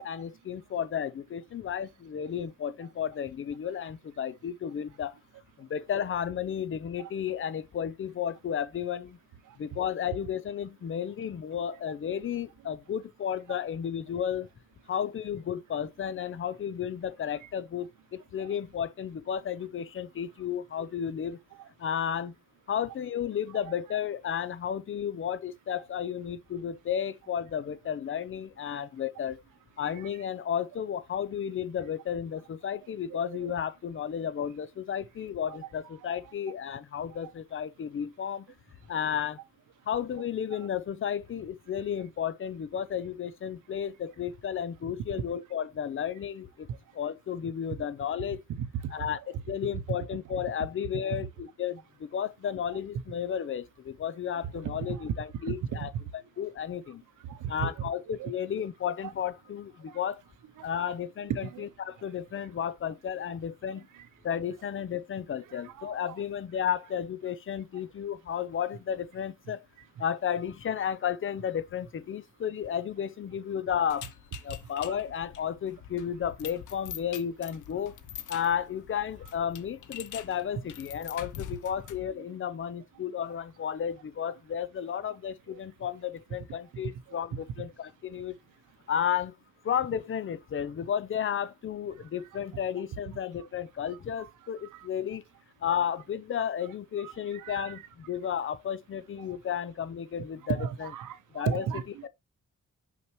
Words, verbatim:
and schemes for the education, why it's really important for the individual and society to build the better harmony, dignity, and equality for to everyone. Because education is mainly more uh, very uh, good for the individual. How to you good person and how to you build the character good. It's really important because education teach you how to you live and how do you live the better and how do you what steps are you need to do take for the better learning and better earning and also how do you live the better in the society because you have to knowledge about the society what is the society and how the society reform and how do we live in the society is really important because education plays the critical and crucial role for the learning. It's also give you the knowledge and it's really important for everywhere it is because the knowledge is never waste because you have to knowledge you can teach and you can do anything and also it's really important for two because uh, different countries have to different work culture and different tradition and different culture so everyone they have the education teach you how what is the difference uh, tradition and culture in the different cities so the education give you the uh, power and also it give you the platform where you can go and you can uh, meet with the diversity and also because here in the one school or one college because there's a lot of the students from the different countries from different continues and from different itself because they have two different traditions and different cultures so it's really uh, with the education you can give a opportunity you can communicate with the different diversity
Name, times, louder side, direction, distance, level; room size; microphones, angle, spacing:
voice 1, 0.0-5.1 5.6-9.2 9.6-14.5 14.9-21.4 21.8-22.3 22.7-29.4 29.8-38.5 38.9-39.4 39.9-46.7 46.9-48.4 48.9-55.9 56.4-57.0 57.5-60.2 60.6-63.9 64.2-69.6 70.0-74.1 74.4-77.9 78.3-88.4 88.9-89.3 89.6-95.2 95.6-100.9 101.3-101.7 102.0-102.1, left 8 dB, 45° left, 0.5 m, -33 dB
voice 2, 33.1-33.5 35.5-35.6 36.1-36.2 48.6-49.3 49.7-49.8 50.3-50.4 51.2-51.3 54.6-55.0 55.5-55.9 57.6-58.3 59.0-59.1 60.7-60.9 61.3-61.6 65.8-66.2 85.1-85.2 85.5-85.6 94.2-94.3 97.0-97.8 100.5-102.1, right 8 dB, 85° right, 0.7 m, -36 dB
sound 1, 73.9-82.2, left 10 dB, 80° left, 0.8 m, -44 dB
5.9 x 5.8 x 3.0 m
wide cardioid pair, 125°, 30 cm